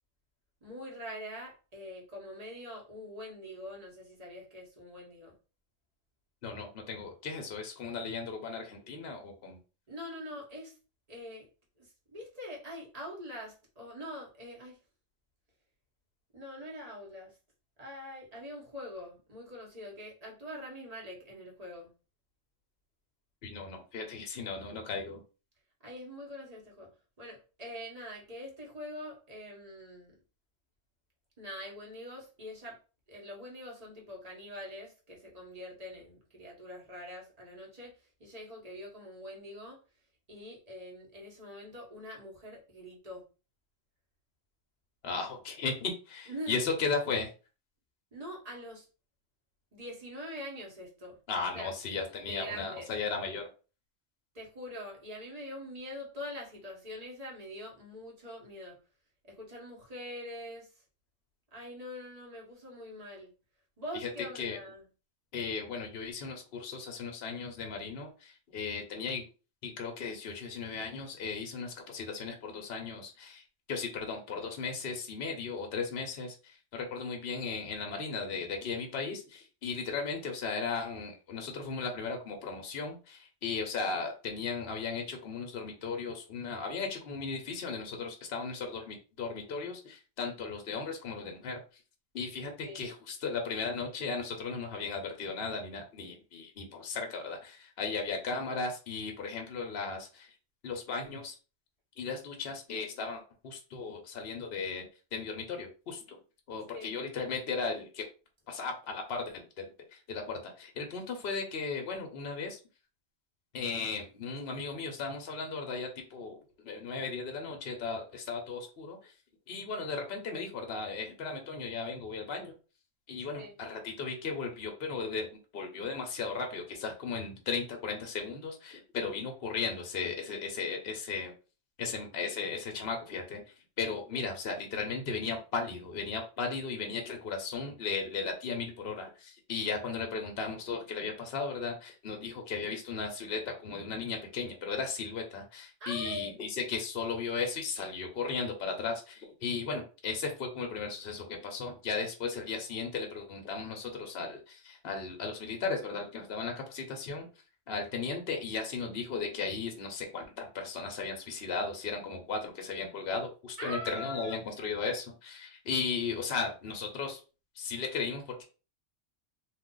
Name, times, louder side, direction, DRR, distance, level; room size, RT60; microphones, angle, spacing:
voice 1, 0.6-5.3 9.9-10.8 11.1-11.5 11.8-14.8 16.3-17.4 17.8-21.9 25.8-26.9 27.2-30.2 31.4-32.8 33.1-39.8 40.3-43.3 46.3-46.6 48.1-48.9 49.7-51.2 51.5-51.7 52.3-52.9 54.3-58.8 59.3-60.7 61.5-63.3 63.8-64.8 92.6-92.9 106.7-106.9 123.3-123.5 134.1-134.3 145.8-146.3 163.6-164.3, equal, 35° right, -2 dB, 1.1 m, -44 dB
voice 2, 6.4-9.6 23.4-25.2 45.0-47.3 51.3-53.5 63.9-64.1 64.3-64.6 65.3-69.3 69.6-91.6 92.1-100.3 100.6-101.4 102.0-104.8 105.1-106.2 106.5-108.0 108.5-112.6 113.5-119.1 119.5-122.5 123.1-131.3 131.8-133.5 133.8-157.3 157.7-167.2 167.5-168.4, left 4 dB, 55° left, 3 dB, 0.9 m, -36 dB
2.5 x 2.4 x 3.7 m, 0.33 s
omnidirectional pair, 1.3 m